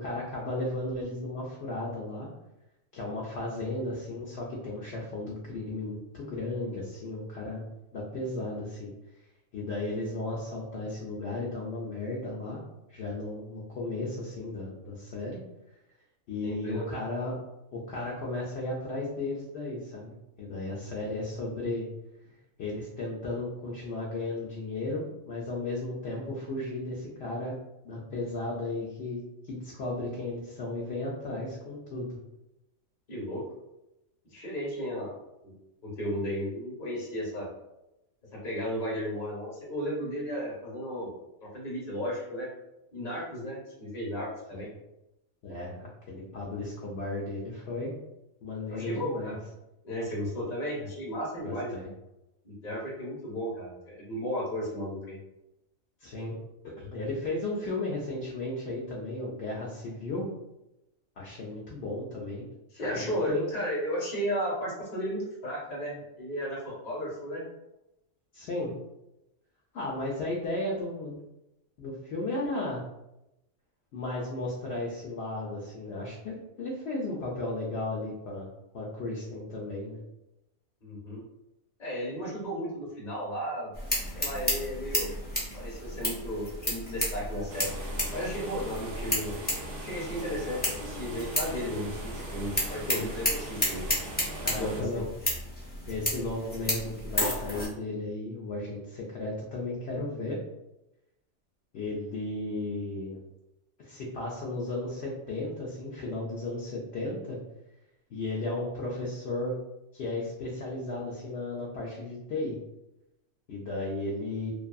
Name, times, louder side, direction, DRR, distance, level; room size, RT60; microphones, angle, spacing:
voice 1, 0.0-2.3 2.9-7.6 7.9-8.9 9.5-12.6 12.9-15.4 16.3-17.4 17.7-21.9 22.6-27.6 27.8-32.2 44.5-44.7 45.4-48.0 48.4-49.4 51.4-51.9 56.0-56.4 56.6-60.3 61.2-62.5 62.8-63.5 68.3-68.7 69.7-71.2 71.8-72.9 73.9-78.5 78.7-80.0 94.4-95.1 95.9-100.4 101.7-103.2 103.8-107.4 108.1-109.6 109.9-112.6 113.5-114.5, left 2 dB, 65° left, -4 dB, 0.7 m, -35 dB
voice 2, 16.4-16.8 33.1-33.5 34.2-35.2 35.4-35.5 35.8-37.5 38.3-41.1 41.4-42.5 42.9-44.7 48.7-49.4 49.8-51.7 52.4-55.2 62.7-67.4 80.8-81.2 81.8-83.7 84.1-85.1 85.5-87.7 88.1-89.4 89.7-93.9 94.5-95.0, equal, 35° left, -4 dB, 0.8 m, -34 dB
sound 1, 83.7-97.7, left 1 dB, 15° left, 0.3 m, -33 dB
sound 2, 87.5-94.8, right 1 dB, 65° right, 0.9 m, -41 dB
2.5 x 2.5 x 2.3 m, 0.90 s
omnidirectional pair, 1.5 m